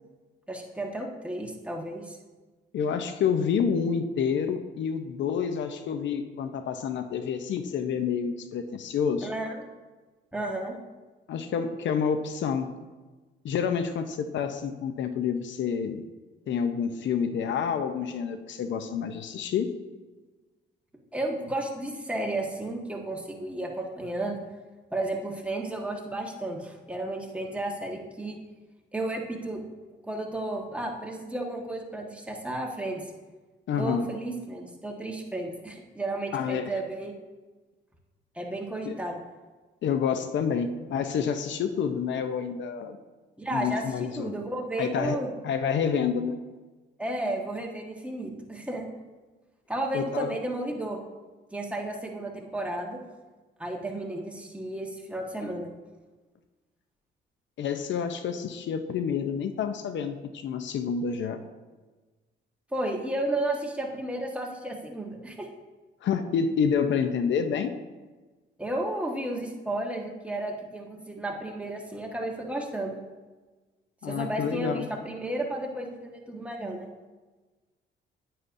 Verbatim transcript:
Acho que tem até o três, talvez. Eu acho que eu vi o um inteiro e o dois, eu acho que eu vi quando tá passando na T V assim, que você vê meio despretensioso. Aham. Acho que é, que é uma opção. Geralmente, quando você tá assim com o tempo livre, você tem algum filme ideal, algum gênero que você gosta mais de assistir? Eu gosto de série assim, que eu consigo ir acompanhando. Por exemplo, Friends eu gosto bastante. Geralmente Friends é a série que eu repito quando eu tô, ah, preciso de alguma coisa para desestressar, ah, Friends. Tô Aham. feliz, Friends. Tô triste, Friends. Geralmente Ah, Friends é é. bem, é bem cogitado. Eu gosto também. Mas você já assistiu tudo, né? Eu ainda Já, já muito assisti mais tudo. Eu um. vou Aí, tá, re- vendo, aí vai revendo, né? é, vou rever no infinito. Tava Eu vendo também tava. Demolidor. Tinha saído a segunda temporada. Aí terminei de assistir esse final de semana. Essa eu acho que eu assisti a primeira. Nem tava sabendo que tinha uma segunda já. Foi, e eu não assisti a primeira, só assisti a segunda. E, e deu para entender bem? Eu ouvi os spoilers do que era que tinha acontecido na primeira, assim, e acabei foi gostando. Se eu Ah, que soubesse, tinha legal. visto a primeira pra depois entender tudo melhor, né?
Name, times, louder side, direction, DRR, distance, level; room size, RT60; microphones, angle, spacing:
voice 1, 0.5-2.2 9.2-9.7 10.3-10.8 21.1-24.4 24.9-28.4 28.9-29.6 30.0-33.1 33.8-37.1 38.3-39.2 43.4-45.3 47.0-48.9 49.7-51.0 51.5-53.0 53.6-55.7 62.7-65.5 68.6-73.0 74.0-76.9, right 1 dB, 5° right, 0 dB, 1.5 m, -33 dB
voice 2, 2.7-9.3 11.3-12.7 13.4-16.0 16.5-19.7 33.7-34.0 36.3-36.7 38.8-39.0 39.8-43.0 43.5-44.3 44.8-45.2 45.4-46.4 49.9-50.4 57.6-61.4 66.0-67.7 74.0-74.9, left 7 dB, 70° left, 8 dB, 0.7 m, -28 dB
9.9 x 9.5 x 2.6 m, 1.3 s
cardioid pair, 90°, 20 cm